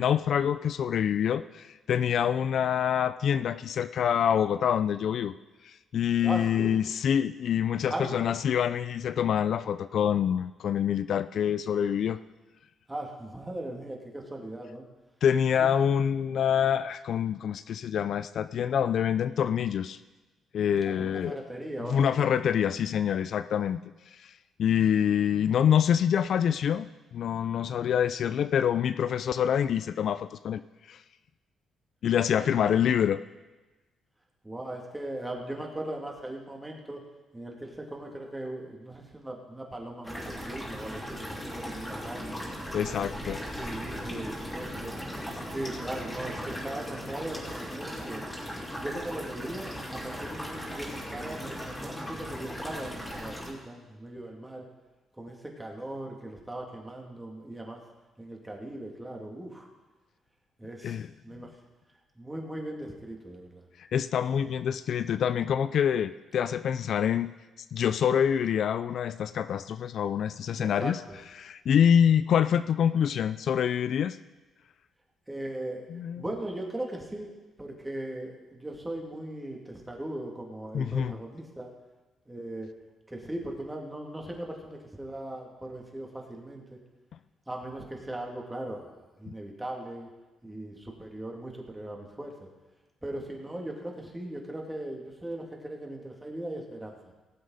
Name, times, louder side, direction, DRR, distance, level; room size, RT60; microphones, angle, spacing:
voice 1, 0.0-5.3 5.6-12.2 15.2-20.0 20.5-21.4 21.9-23.8 24.1-24.3 24.6-30.6 30.9-31.0 32.0-33.2 42.7-43.4 60.8-61.1 63.9-67.3 67.7-71.0 71.4-74.2 75.9-76.2 80.7-81.1, left 8 dB, 65° left, 13 dB, 0.3 m, -26 dB
voice 2, 6.2-6.8 7.8-8.3 12.9-14.8 15.6-15.7 20.8-22.3 32.3-32.8 34.4-37.0 37.3-42.4 43.2-44.9 45.5-48.2 48.8-54.7 55.2-57.8 58.2-59.7 60.6-61.0 61.2-61.5 62.2-63.6 64.3-64.5 70.5-71.2 75.3-75.9 76.1-77.3 77.6-81.7 82.3-82.7 83.1-86.8 87.5-88.9 89.2-90.1 90.4-92.5 93.0-96.9, right 1 dB, 10° right, 0 dB, 2.5 m, -39 dB
sound 1, 40.0-53.5, equal, 10° left, 3.3 m, -38 dB
18.0 x 7.8 x 4.0 m, 1.2 s
cardioid pair, 90°, 0 cm